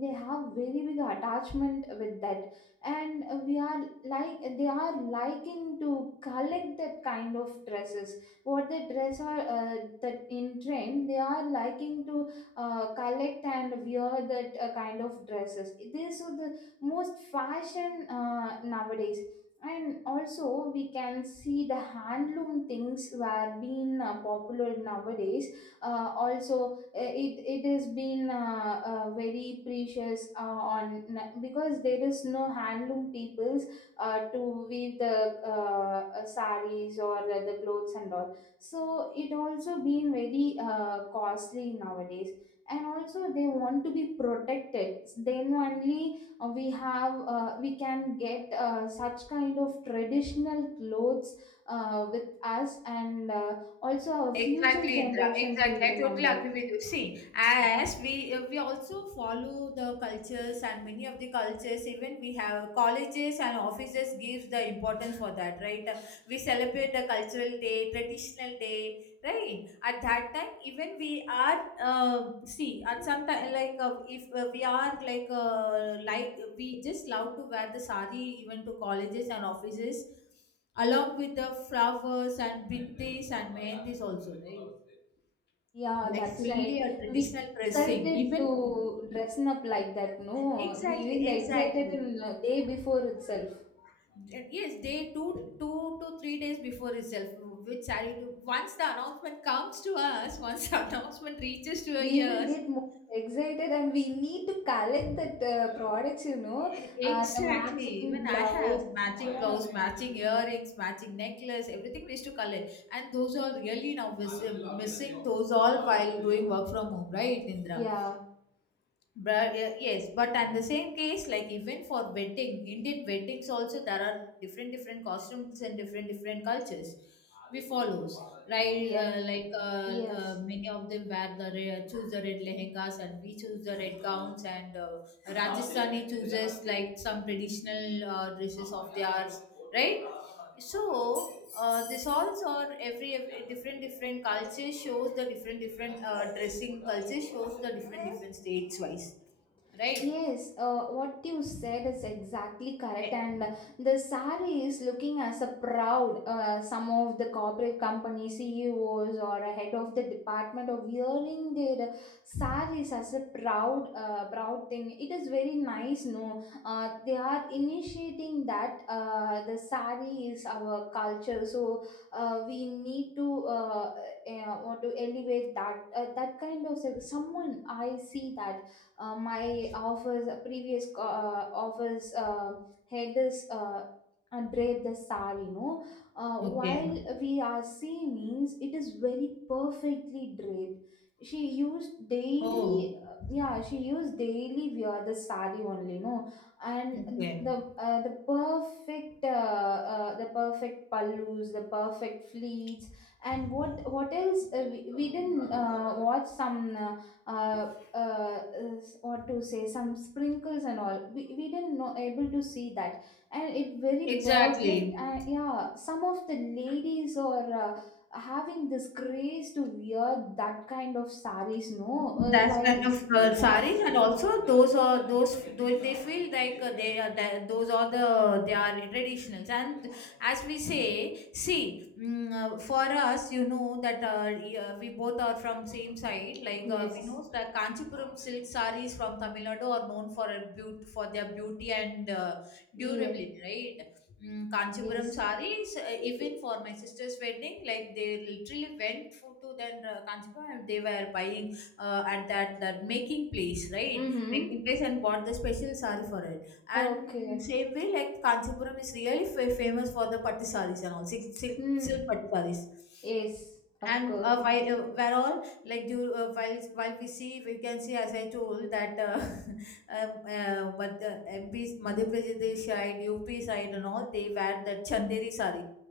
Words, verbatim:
they have very big attachment with that, and we are like they are liking to collect that kind of dresses. What the dress are uh, that in trend, they are liking to uh, collect and wear that uh, kind of dresses. This is the most fashion uh, nowadays. And also we can see the handloom things were being uh, popular nowadays. Uh, also uh, it it has been uh, uh, very precious uh, on because there is no handloom peoples uh, to weave the uh, uh, saris or uh, the clothes and all. So it also been very uh, costly nowadays, and also they want to be protected. Then only uh, we have uh, we can get uh, such kind of traditional clothes uh, with us, and uh, also our future Exactly, Indra. generations will Exactly. I totally remember. agree with you. See, as we uh, we also follow the cultures and many of the cultures, even we have colleges and offices gives the importance for that, right? We celebrate the cultural day, traditional day, right? At that time, even we are uh, see at some time like uh, if uh, we are like uh, like we just love to wear the sari even to colleges and offices along with the flowers and bindis and mehendis also, right? Yeah, Like that's right. fully a We traditional dressing. excited Even to dressing up like that, no? We exactly, will excited exactly. in the day before itself. And yes, day two, two to three days before itself. Which I once the announcement comes to us, once the announcement reaches to our We will ears, get more excited, and we need to collect that uh, products, you know, e- uh, the exactly. Even matching I have blouse. matching blouse, matching earrings, matching necklace, everything we used to collect. And those all really now miss, missing those all while doing work from home, right, Indra? Yeah. But uh, yes, but at the same case, like even for wedding, Indian weddings also there are different different costumes and different different cultures we follows, right? Yeah. Uh, like uh, uh, Yes. many of them wear the red, choose the red lehengas, and we choose the red gowns, and uh, Rajasthani chooses like some traditional uh, dresses of theirs, right? So uh, this also are every, every different different culture shows the different different uh, dressing culture shows the different different states wise, right? Yes, uh, what you said is exactly correct, Eh, and uh, the sari is looking as a proud. Uh, some of the corporate company C E Os or a head of the department of wearing their saris as a proud, uh, proud thing. It is very nice. No, uh, they are initiating that uh, the sari is our culture, so uh, we need to uh, uh, want to elevate that. Uh, that kind of someone I see that uh, my office previous co- uh, office uh, head is uh, uh, drape the sari, no, uh, while okay. we are seeing means it is very perfectly draped. She used daily uh, Oh, yeah, she used daily wear the sari only, no, and okay. the uh, the perfect uh, uh, the perfect pallus, the perfect fleets, and what what else uh, we, we didn't uh, watch some uh, uh, uh, is- what to say, some sprinkles and all, we, we didn't know able to see that, and it very perfect. Exactly. And yeah, some of the ladies are uh, having this craze to wear that kind of saris, no, uh, That kind while of uh, saris, and also those are those those they feel like uh, they are that, those are the they are traditionals. And as we say, see, mm, uh, for us, you know that uh, yeah, we both are from same side. Like uh, we know yes, that Kanchipuram silk saris from Tamil Nadu are known for a beauty for their beauty and uh, yeah, durability, right? Mm, Kanchipuram yes, saris, uh, even for my sister's wedding, like they literally went for, to then uh, Kanchipuram, and they were buying uh, at that that making place, right? mm-hmm. Making place, and bought the special sari for it. And Okay. same way, like Kanchipuram is really fa- famous for the patti saris and all silk silk, silk Mm. patti saris. Yes, of And uh, course. while uh, where all like do uh, while while we see we can see, as I told that uh, um, uh, but the M P's Madhya Pradesh side, U P side and all, they wear the Chanderi sari.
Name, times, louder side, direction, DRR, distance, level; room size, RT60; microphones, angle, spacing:
voice 1, 0.0-19.2 19.6-42.3 42.7-56.4 85.7-86.7 87.1-87.2 87.7-93.6 102.0-102.8 103.1-107.7 108.0-108.8 109.2-109.6 117.7-118.2 128.8-129.1 129.9-130.4 150.0-182.6 182.9-183.8 184.3-190.7 191.2-222.8 223.3-223.6 236.6-237.0 242.8-243.1 244.8-245.2 253.9-254.5 256.7-257.4 261.6-262.0 263.0-263.5 264.1-264.3, left 3 dB, 25° left, 3 dB, 0.5 m, -33 dB
voice 2, 54.3-68.9 69.2-80.0 80.8-84.7 86.0-88.6 90.6-92.0 94.2-102.5 106.6-117.8 119.2-126.9 127.3-135.0 135.2-149.1 149.7-150.1 151.5-151.6 153.0-153.1 162.3-162.5 186.4-186.9 192.4-192.9 193.2-193.3 196.9-197.5 205.0-205.8 214.1-214.9 222.2-243.7 244.2-254.0 254.3-256.4 256.7-261.6 261.8-262.6 262.9-263.1 263.8-275.6, left 5 dB, 60° left, 6 dB, 0.7 m, -32 dB
4.8 x 3.2 x 2.4 m, 0.70 s
cardioid pair, 90°, 20 cm